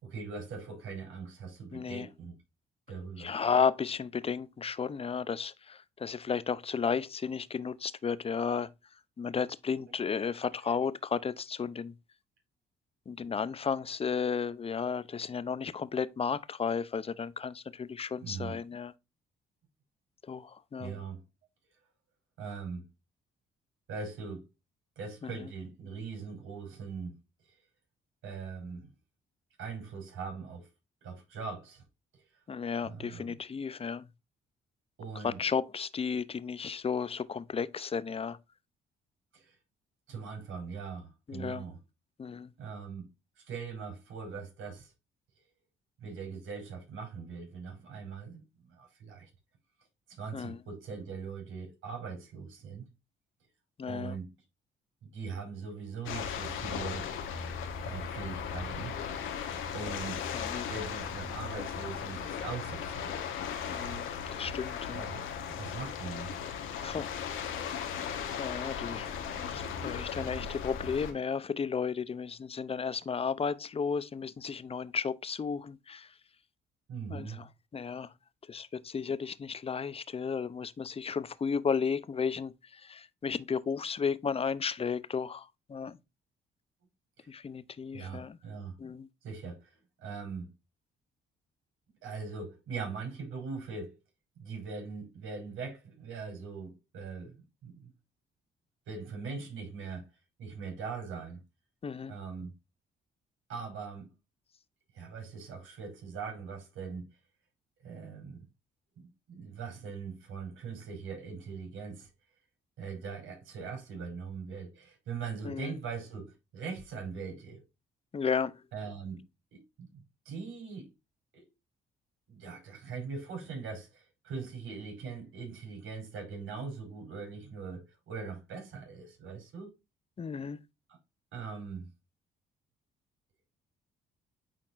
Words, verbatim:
Okay, du hast davor keine Angst. Hast du Ne. Bedenken darüber? Ja, bisschen Bedenken schon, ja, dass dass sie vielleicht auch zu leichtsinnig genutzt wird, ja. Wenn man da jetzt blind, äh, vertraut, grad jetzt so in den in den Anfangs äh, ja, die sind ja noch nicht komplett marktreif, also dann kann's natürlich schon Mhm. sein, ja. Doch, ja. Ja. Ähm, weißt du, das Mhm. könnte 'n riesengroßen, ähm, Einfluss haben auf auf Jobs. Hm, ja, Ähm definitiv, ja. Grad Und Jobs, die die nicht so so komplex sind, ja. Zum Anfang, ja, Ja. genau. Mhm. Ähm, stell dir mal vor, was das mit der Gesellschaft machen will, wenn auf einmal, ja, vielleicht zwanzig Mhm. Prozent der Leute arbeitslos sind Ja, ja. und die haben sowieso nicht so viele, äh, Fähigkeiten und Mhm. irgendeinem Arbeitslosen das aussetzen. Mhm, das stimmt, ja. Was was macht man dann? Ja, ja, die kriege ich dann echte Probleme, ja, für die Leute. Die müssen sind dann erst mal arbeitslos, die müssen sich 'n neuen Job suchen. Also, Mhm. na ja, das wird sicherlich nicht leicht, ja. Da muss man sich schon früh überlegen, welchen welchen Berufsweg man einschlägt, doch, ja. Definitiv, Ja, ja. ja, Mhm. sicher. Ähm also, ja, manche Berufe, die werden werden weg ja, also, äh, werden für Menschen nicht mehr nicht mehr da sein. Mhm. Ähm, aber ja, aber es ist auch schwer zu sagen, was denn, ähm was denn von künstlicher Intelligenz, äh, da er zuerst übernommen wird. Wenn man so Mhm. denkt, weißt du, Rechtsanwälte Ja. ähm, die äh, ja, da kann ich mir vorstellen, dass künstliche Illigen Intelligenz da genauso gut oder nicht nur oder noch besser ist, weißt du? Mhm. Ähm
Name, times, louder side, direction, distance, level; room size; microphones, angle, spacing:
voice 1, 0.0-2.3 2.9-3.3 9.9-10.0 10.6-10.8 18.2-18.6 20.8-21.2 22.4-22.8 23.9-24.5 25.0-27.2 27.4-27.6 28.2-28.9 29.6-30.7 31.0-31.8 32.1-32.2 32.8-33.4 35.0-35.4 39.3-39.6 40.1-41.8 42.6-43.1 43.4-44.9 46.0-49.3 50.1-52.9 53.9-54.3 55.0-57.1 57.8-59.0 59.7-60.2 60.7-63.3 64.9-66.4 76.9-77.5 87.2-87.3 87.9-88.7 89.2-90.5 92.0-94.0 94.3-97.9 98.9-100.1 100.4-101.4 102.1-102.5 103.5-104.1 104.9-107.1 107.8-108.5 109.3-112.1 112.8-117.6 118.7-119.2 119.5-120.9 121.3-121.5 122.3-129.7 131.3-131.9, right 5 dB, 80° right, 4.5 m, -41 dB
voice 2, 1.7-2.1 3.2-8.7 9.2-11.9 13.1-18.9 20.2-20.9 25.2-25.5 32.5-34.1 35.2-38.4 41.3-41.6 42.2-42.5 50.3-50.6 53.8-54.2 60.3-60.7 63.7-65.1 66.8-67.1 68.4-76.1 77.1-77.5 77.7-78.1 78.5-86.0 87.3-88.4 88.8-89.1 101.8-102.1 115.4-115.7 118.1-118.6 130.2-130.6, left 6 dB, 30° left, 0.6 m, -33 dB
sound 1, 56.1-71.1, left 7 dB, 90° left, 1.4 m, -37 dB
8.9 x 4.2 x 2.5 m
cardioid pair, 90°, 20 cm